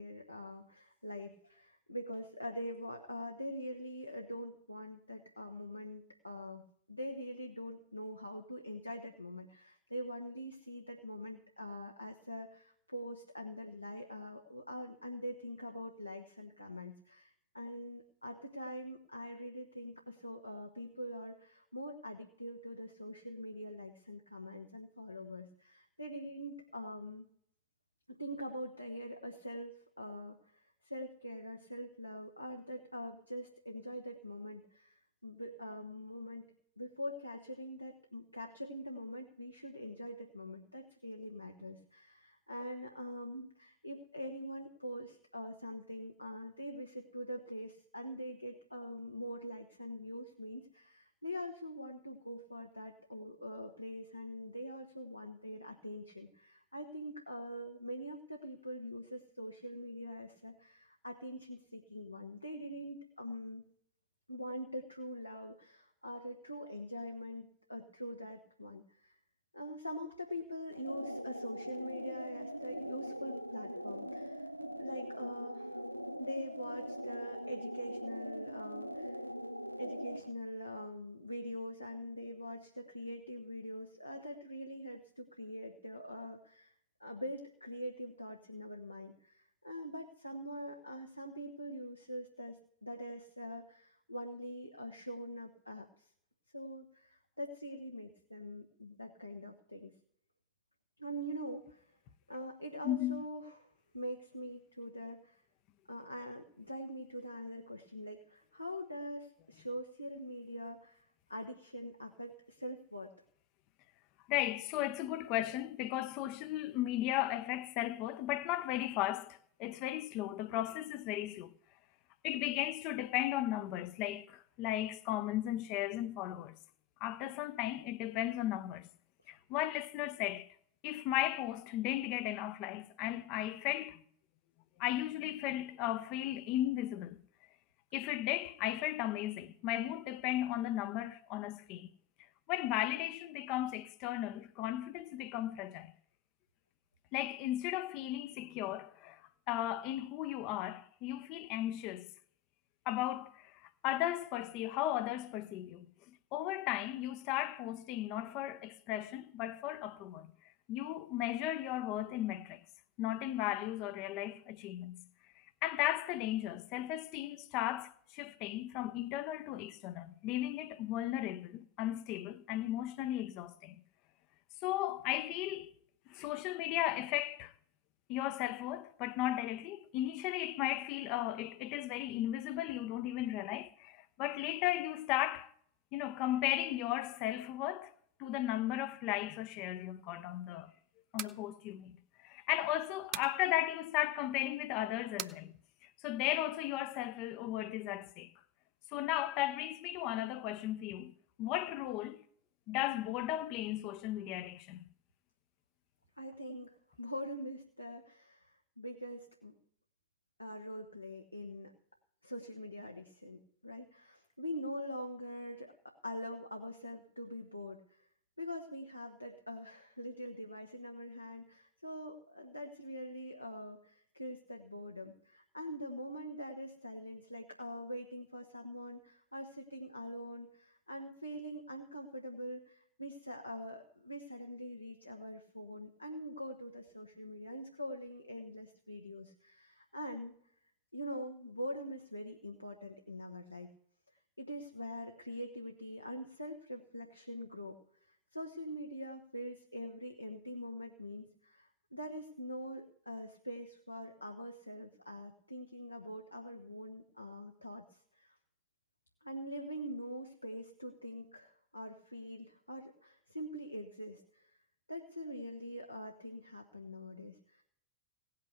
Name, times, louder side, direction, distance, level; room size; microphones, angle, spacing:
voice 1, 0.0-6.6 6.9-27.3 28.1-36.5 36.8-63.6 64.3-69.1 69.5-74.5 74.8-75.8 76.2-79.2 79.8-86.7 87.0-96.1 96.5-99.9 101.0-101.8 102.3-105.4 105.9-111.0 111.3-113.1 206.2-209.6 210.4-211.7 212.2-218.1 218.4-240.3 240.9-243.7 244.4-258.3 259.2-264.6 264.9-267.6, equal, 85° left, 1.0 m, -44 dB
sound 1, 70.7-80.3, equal, 90° right, 0.4 m, -42 dB
voice 2, 102.8-103.2 114.3-121.5 122.2-126.5 127.0-128.9 129.3-130.5 130.8-134.0 134.8-137.2 137.9-141.9 142.5-145.9 147.1-149.2 149.5-152.1 152.9-160.3 160.7-162.6 163.0-165.0 165.6-173.8 174.6-175.7 176.1-177.5 178.1-185.5 185.9-187.9 188.2-190.7 191.1-192.0 192.2-195.5 196.0-198.3 198.9-202.2 202.7-204.9, left 14 dB, 40° left, 0.6 m, -35 dB
sound 2, 191.0-191.4 193.1-193.4 195.2-195.4, right 13 dB, 40° right, 0.6 m, -40 dB
17.0 x 5.7 x 8.0 m
figure-of-eight pair, 90°, 0 cm